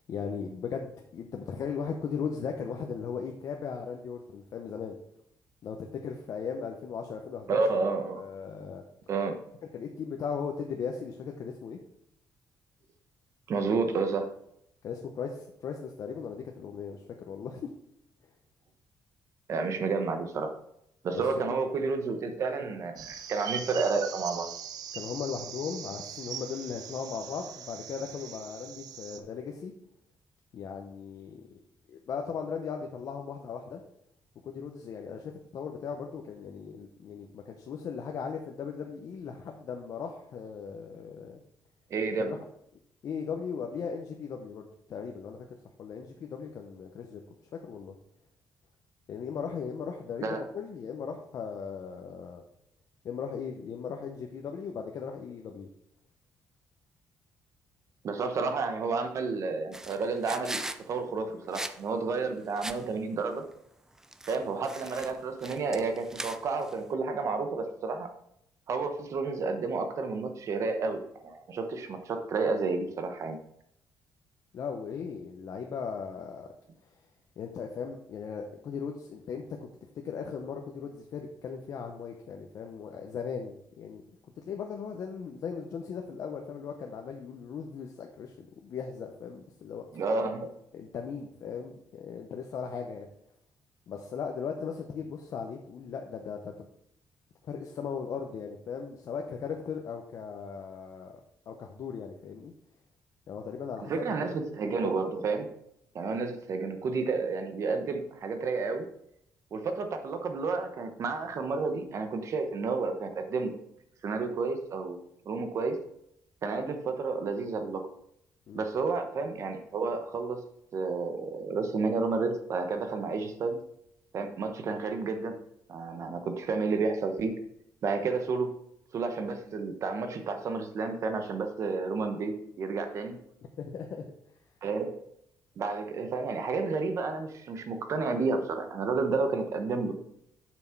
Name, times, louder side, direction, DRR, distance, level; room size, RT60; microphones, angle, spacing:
voice 1, 0.1-5.0 5.6-7.8 8.2-8.8 9.7-11.8 14.8-17.7 21.1-21.6 24.9-29.7 30.5-31.6 31.9-33.8 34.4-41.4 42.2-42.4 43.0-45.5 45.8-47.2 47.6-48.0 49.1-52.4 53.0-55.7 74.5-76.5 77.4-84.0 84.4-89.8 90.7-93.1 93.9-96.5 97.4-101.1 101.5-102.5 103.3-104.1 118.5-118.7 133.6-134.1, left 6 dB, 50° left, 2 dB, 0.8 m, -37 dB
voice 2, 7.5-8.2 9.1-9.4 13.5-14.3 19.5-20.5 21.0-24.5 41.9-42.4 50.2-50.4 58.0-63.4 64.3-68.1 68.7-73.4 89.9-90.5 103.9-105.5 105.9-108.9 109.5-113.5 114.0-115.0 115.2-115.8 116.4-117.8 118.5-120.4 120.7-123.6 124.1-125.3 125.7-127.4 127.8-128.5 128.9-133.2 134.6-134.9 135.6-139.9, right 4 dB, 45° right, 6 dB, 1.0 m, -31 dB
sound 1, 23.0-29.2, right 8 dB, 60° right, 0.7 m, -41 dB
sound 2, 59.7-60.8 61.5-61.8 62.1-62.2 62.6-63.0 64.0-66.8, right 2 dB, 5° right, 0.3 m, -40 dB
7.3 x 6.2 x 4.5 m, 0.76 s
cardioid pair, 170°, 7 cm